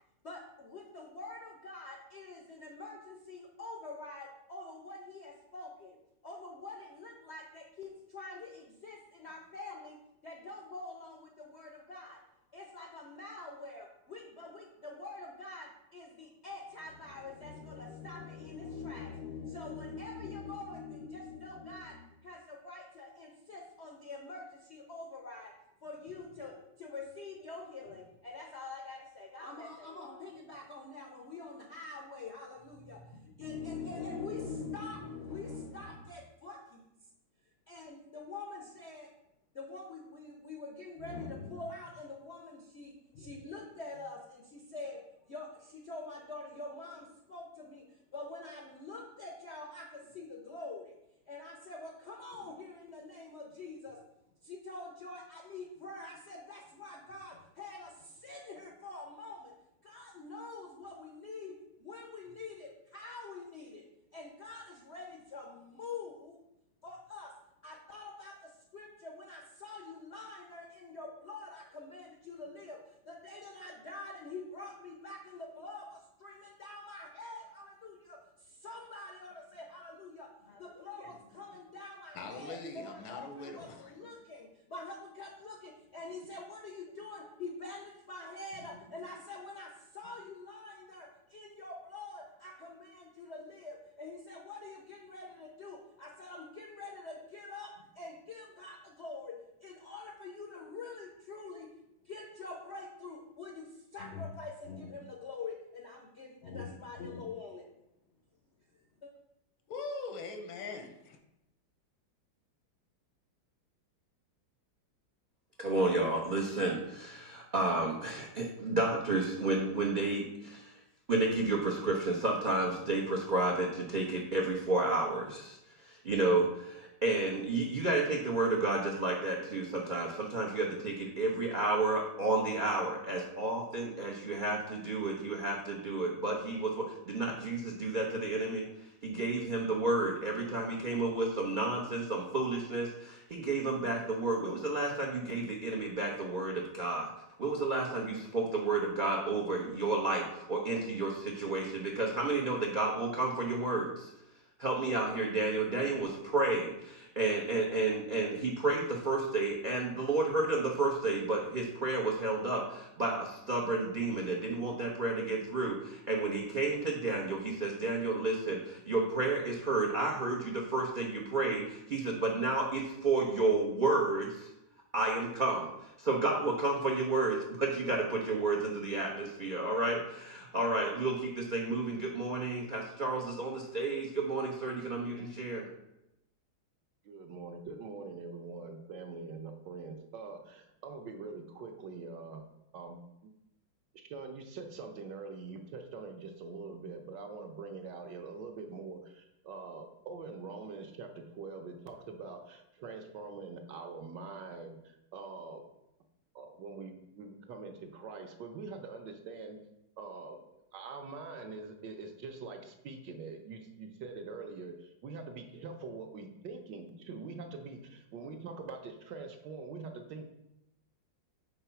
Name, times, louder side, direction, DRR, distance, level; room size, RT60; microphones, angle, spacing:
voice 1, 0.2-6.0 6.2-9.9 10.2-12.2 12.5-25.5 25.8-33.0 33.4-36.8 37.7-39.1 39.5-50.9 51.3-54.0 54.4-59.5 59.8-63.8 64.1-66.4 66.8-67.3 67.6-101.7 102.0-107.6 108.7-109.1, left 3 dB, 70° left, 0 dB, 0.6 m, -45 dB
voice 2, 82.2-83.9 109.7-111.2, left 3 dB, 85° left, 4 dB, 1.6 m, -42 dB
voice 3, 115.6-120.7 121.1-138.6 139.0-147.1 147.4-154.1 154.6-174.5 174.9-185.6, right 2 dB, 90° right, -1 dB, 0.4 m, -31 dB
voice 4, 187.0-192.4 192.7-193.3 193.9-205.7 206.3-209.6 210.0-220.2, right 4 dB, 70° right, 5 dB, 1.3 m, -44 dB
4.7 x 4.0 x 5.6 m, 0.85 s
omnidirectional pair, 2.1 m